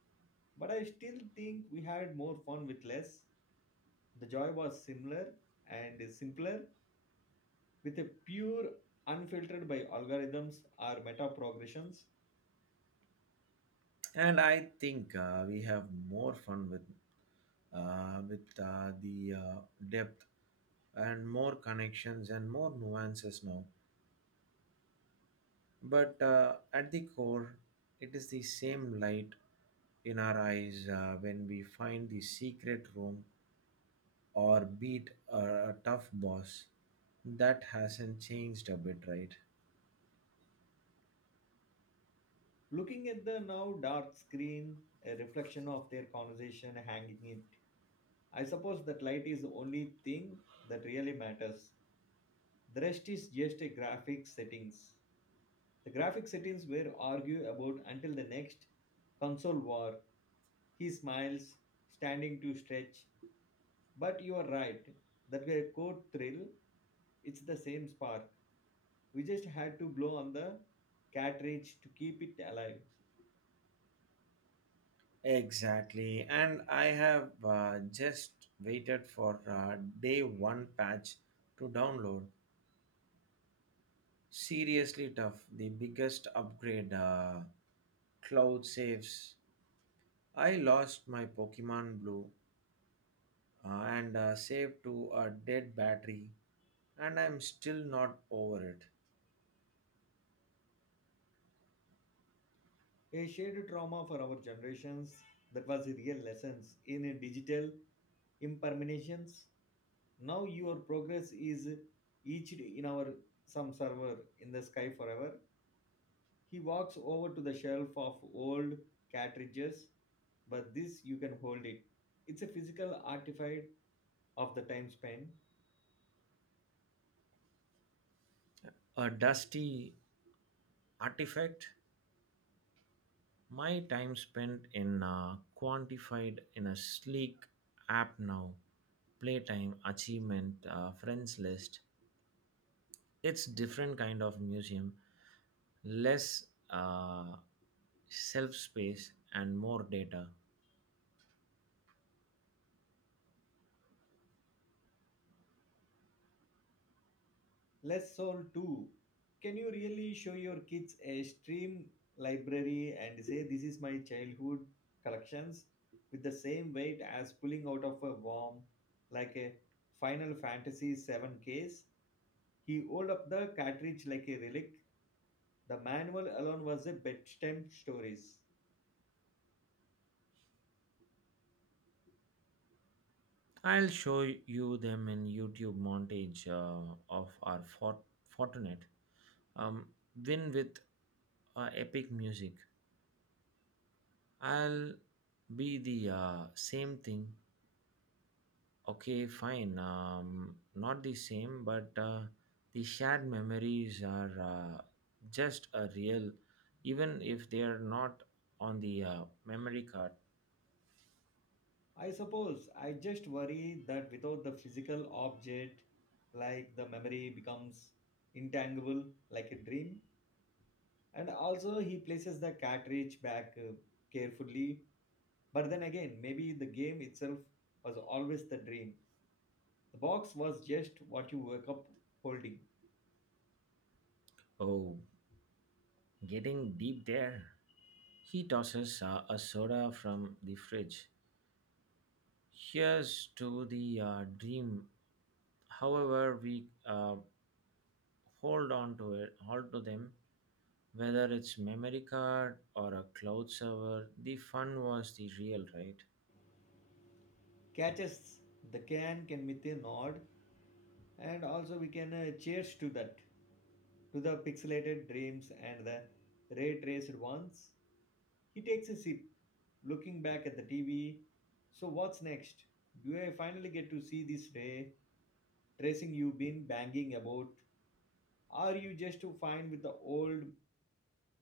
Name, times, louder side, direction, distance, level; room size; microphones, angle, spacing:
voice 1, 0.6-3.2 4.1-5.4 5.7-6.7 7.8-8.8 9.1-12.0 42.7-47.5 48.3-51.7 52.7-54.9 55.9-58.5 59.2-60.0 60.8-61.5 62.0-63.0 64.0-64.9 65.3-66.5 67.2-68.3 69.1-70.6 71.1-72.8 103.1-107.8 108.4-109.4 110.2-111.8 112.2-113.2 113.5-115.4 116.5-118.8 119.1-119.8 120.5-121.8 122.3-123.7 124.4-125.3 157.8-158.9 159.4-161.9 162.2-164.6 165.0-165.6 166.1-168.6 169.1-169.6 170.0-171.8 172.7-174.7 175.7-178.3 212.0-215.8 216.3-217.9 218.3-220.0 221.1-223.8 224.1-224.8 225.5-227.4 227.8-228.9 229.9-231.9 232.2-232.6 237.8-238.4 256.9-266.2 266.5-267.7 268.5-269.2 269.8-271.2 271.7-272.5 272.9-274.9 275.8-277.5 278.5-280.5, left 1 dB, 35° left, 1.2 m, -41 dB
voice 2, 14.1-16.8 17.7-20.1 20.9-23.7 25.8-27.6 28.0-29.4 30.0-33.2 34.3-36.6 37.2-39.4 75.2-78.3 78.6-81.1 81.6-82.3 84.3-87.5 88.2-89.3 90.3-92.3 93.6-96.3 97.0-98.8 128.6-128.7 129.0-129.9 131.0-131.7 133.5-137.3 137.9-138.5 139.2-141.7 143.2-144.9 145.8-147.4 148.1-150.3 183.6-188.0 188.4-188.9 189.6-189.9 190.2-190.7 191.6-192.5 194.4-195.0 195.5-197.3 198.8-202.3 202.7-204.8 205.2-206.3 206.8-208.1 208.6-210.1 234.6-235.0 236.2-237.5 238.3-241.1 242.6-244.9 245.7-247.2 248.4-250.1 250.9-255.9, right 5 dB, 80° right, 0.6 m, -37 dB
9.0 x 7.1 x 3.1 m
head